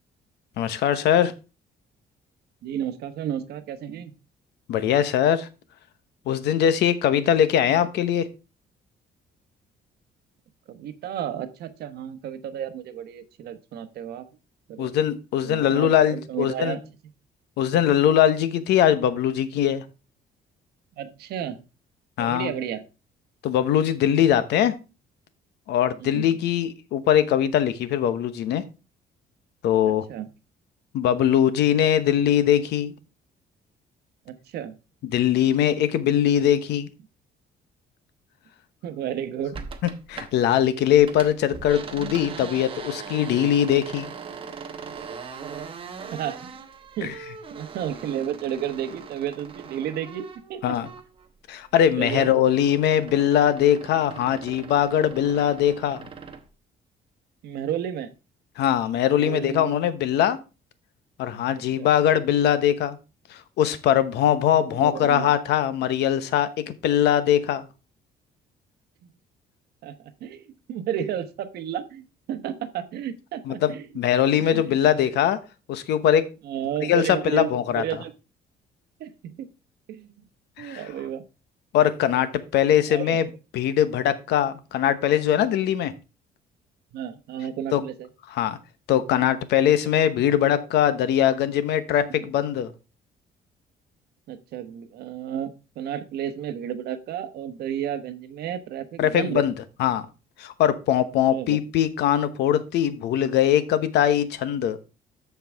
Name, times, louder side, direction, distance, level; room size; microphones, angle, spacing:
voice 1, 0.6-1.3 4.7-5.5 6.3-8.3 14.8-16.8 17.6-19.8 22.2-22.5 23.4-24.7 25.7-28.6 29.6-30.0 30.9-32.9 35.1-36.9 40.1-44.1 47.0-47.1 50.6-50.9 51.5-56.0 58.6-60.4 61.2-63.0 63.3-67.7 73.5-75.4 75.7-76.3 76.9-77.8 80.6-80.8 81.7-83.3 83.5-85.9 87.7-87.8 88.3-88.6 88.9-92.7 99.0-99.5 99.8-100.1 100.4-104.8, left 10 dB, 90° left, 1.0 m, -21 dB
voice 2, 2.6-4.1 10.7-14.3 14.7-14.9 15.4-16.8 21.0-21.6 22.2-22.8 26.0-26.3 30.1-30.3 34.3-34.8 38.8-39.6 46.1-46.5 47.0-47.2 47.5-50.8 51.9-52.3 57.4-58.1 59.1-59.7 61.5-61.9 64.6-65.3 69.8-73.9 74.4-74.8 76.4-78.1 79.0-79.5 79.9-80.1 80.6-81.2 82.9-83.2 86.9-88.1 94.3-99.4 101.3-101.6, right 10 dB, 75° right, 1.1 m, -32 dB
sound 1, 39.5-40.6 40.9-51.3 51.6-56.5, right 6 dB, 30° right, 1.0 m, -40 dB
13.5 x 4.7 x 3.5 m
cardioid pair, 165°, 17 cm